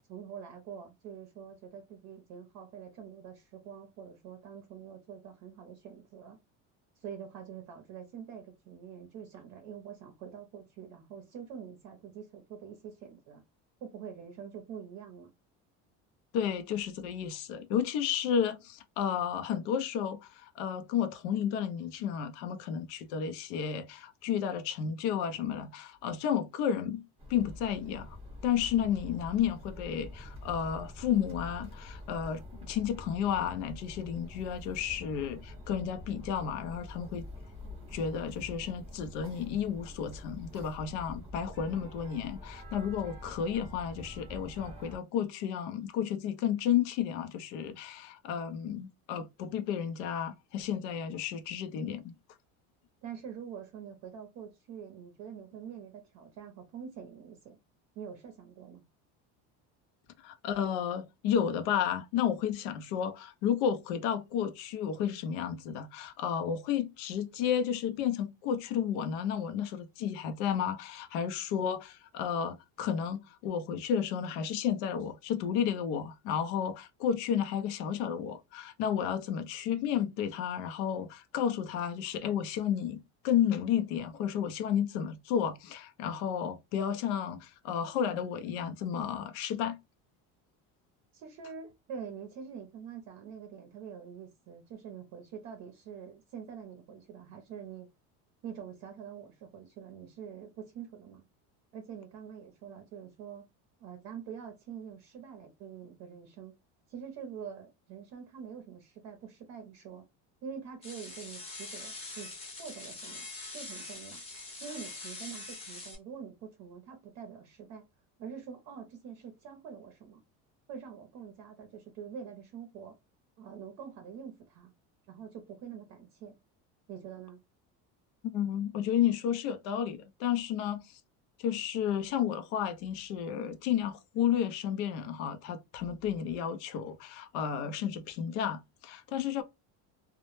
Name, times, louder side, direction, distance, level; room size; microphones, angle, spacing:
voice 1, 0.1-6.4 6.9-13.4 13.8-15.3 53.0-57.6 57.9-58.8 91.1-97.9 98.4-101.2 101.7-103.5 103.8-106.5 106.9-110.1 110.4-113.3 113.5-114.2 114.6-117.9 118.2-120.2 120.7-122.9 123.4-124.7 125.1-126.4 126.9-127.4, right 7 dB, 50° right, 0.6 m, -45 dB
voice 2, 16.3-28.2 28.4-37.2 37.9-52.2 60.2-89.8 128.3-131.0 131.4-139.4, left 8 dB, 80° left, 0.5 m, -32 dB
sound 1, 27.2-45.0, left 1 dB, 15° right, 0.8 m, -46 dB
sound 2, 110.8-115.9, left 3 dB, 15° left, 0.6 m, -43 dB
2.1 x 2.0 x 2.9 m
cardioid pair, 140°, 36 cm